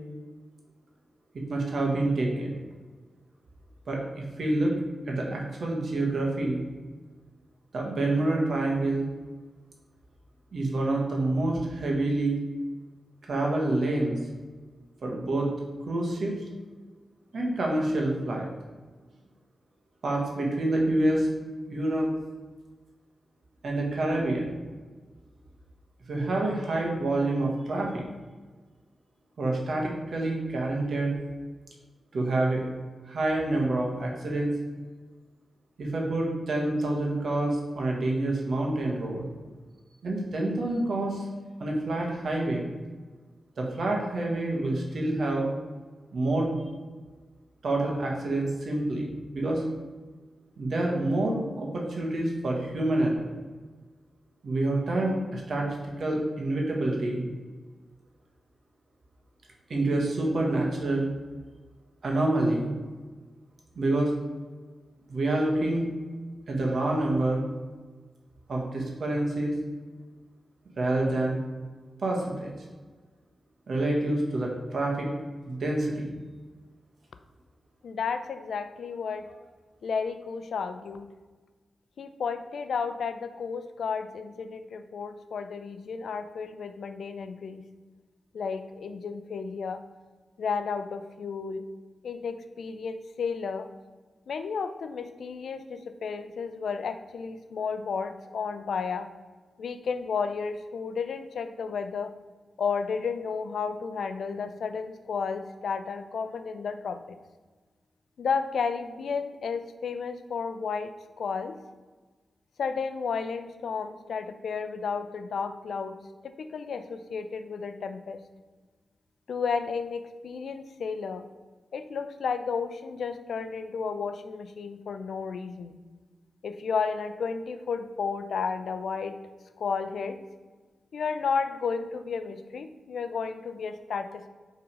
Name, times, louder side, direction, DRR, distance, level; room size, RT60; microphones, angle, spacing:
voice 1, 1.5-2.6 3.9-4.8 5.1-6.6 7.7-9.1 10.5-12.4 13.3-14.2 15.0-15.5 15.8-16.3 17.3-18.4 20.0-21.3 21.7-22.1 23.6-24.5 26.1-28.0 29.4-31.1 32.1-32.7 33.1-34.5 35.8-39.2 40.0-41.3 41.6-42.7 43.6-45.5 46.1-46.5 47.6-49.6 50.6-53.3 54.4-57.2 59.7-61.1 62.0-62.7 63.7-64.1 65.1-65.9 66.5-67.4 68.5-69.5 70.8-71.4 72.0-72.5 73.7-75.1 75.5-76.1, right 2 dB, 60° right, -1 dB, 1.6 m, -27 dB
voice 2, 77.8-79.3 79.8-81.1 82.0-87.6 88.3-89.8 90.4-91.7 92.0-93.7 94.3-99.1 99.6-102.1 102.6-107.2 108.2-111.6 112.6-116.0 116.2-118.2 119.3-121.3 121.7-125.8 126.4-129.2 129.6-130.2 130.9-134.3, left 5 dB, 80° left, 10 dB, 0.4 m, -32 dB
5.9 x 3.8 x 4.8 m, 1.3 s
wide cardioid pair, 100°, 0 cm